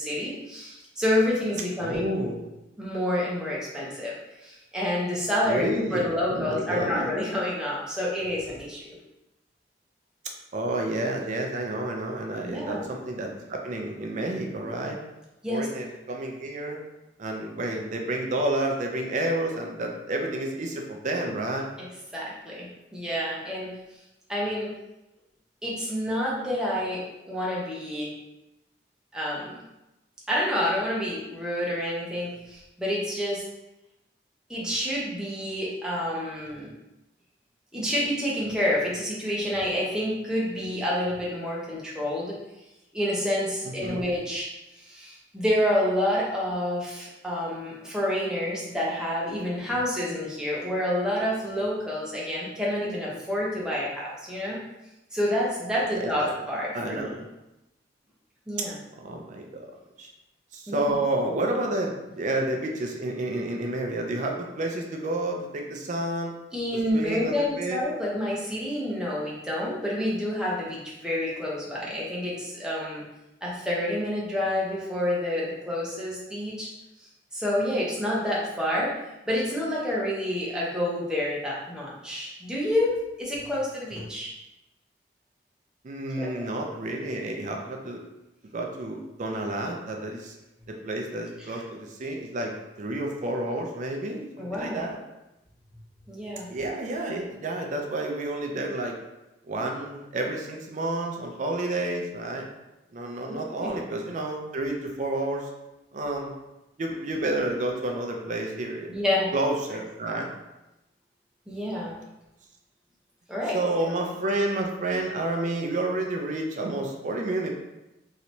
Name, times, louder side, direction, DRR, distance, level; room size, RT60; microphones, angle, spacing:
voice 1, 0.0-2.1 2.8-4.1 4.4-8.9 12.4-12.9 15.4-15.7 21.8-21.9 22.1-23.7 24.3-24.7 25.6-28.1 29.1-29.5 30.3-33.4 34.5-36.7 37.7-42.3 42.9-44.5 44.8-54.6 55.1-57.2 58.5-58.8 60.7-60.9 66.5-73.0 73.4-76.7 77.3-78.9 79.3-82.9 83.2-84.3 86.2-86.4 91.5-91.6 94.4-94.9 96.1-96.5 103.3-103.8 108.9-109.3 111.5-111.9 113.3-113.6, left 1 dB, 5° right, -6 dB, 0.7 m, -28 dB
voice 2, 1.8-2.5 5.4-7.1 10.5-15.0 15.5-16.8 17.2-21.7 43.8-44.0 56.0-56.4 56.7-57.1 59.0-59.7 60.0-60.1 60.5-66.3 66.9-67.8 85.8-88.0 88.5-90.3 90.7-92.5 92.8-95.0 96.5-98.9 99.5-102.5 102.9-105.5 105.9-106.3 106.8-108.9 109.3-110.3 113.5-117.5, right 1 dB, 45° right, 1 dB, 0.4 m, -30 dB
3.2 x 2.8 x 2.7 m, 0.94 s
head